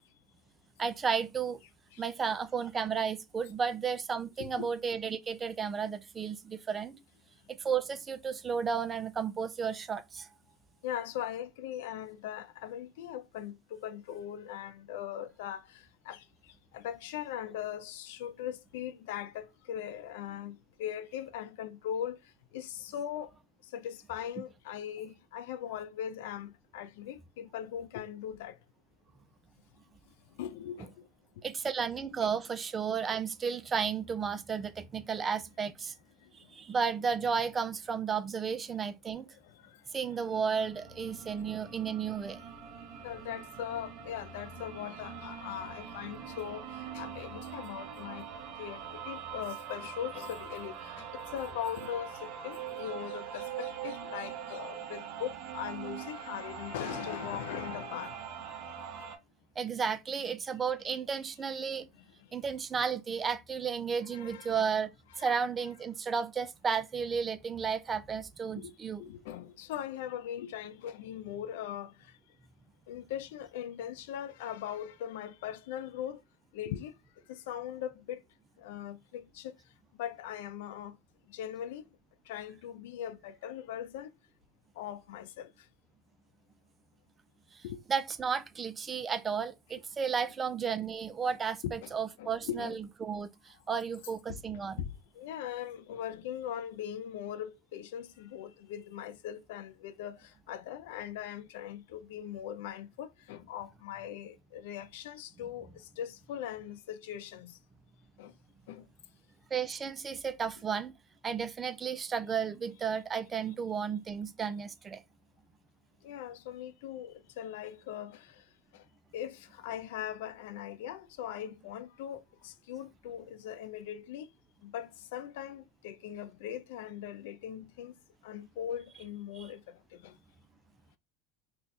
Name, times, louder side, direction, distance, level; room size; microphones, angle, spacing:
voice 1, 0.8-1.6 2.0-7.0 7.5-10.3 31.4-35.9 36.3-39.3 39.9-42.4 59.6-61.9 62.3-64.9 65.2-69.0 87.5-94.8 109.5-110.9 111.2-115.0 129.3-129.5, right 6 dB, 25° right, 0.4 m, -33 dB
voice 2, 10.8-16.2 16.7-22.2 22.5-23.3 23.7-28.6 30.4-31.1 40.5-40.6 41.1-41.4 43.0-48.3 48.6-58.2 64.1-64.6 65.1-65.3 68.6-68.7 69.0-71.9 72.9-76.2 76.5-76.9 77.3-78.2 78.6-79.5 80.0-81.0 81.3-81.8 82.3-84.1 84.8-85.5 87.6-87.8 91.6-91.9 92.2-92.8 94.3-94.4 94.8-94.9 95.2-100.2 100.5-107.5 108.2-108.3 108.7-108.8 116.0-118.3 119.1-124.3 124.6-127.9 128.2-129.6 130.0-130.1, left 10 dB, 80° left, 0.3 m, -40 dB
sound 1, 40.1-59.2, right 8 dB, 60° right, 0.8 m, -43 dB
2.6 x 2.3 x 4.0 m
supercardioid pair, 110°, 0 cm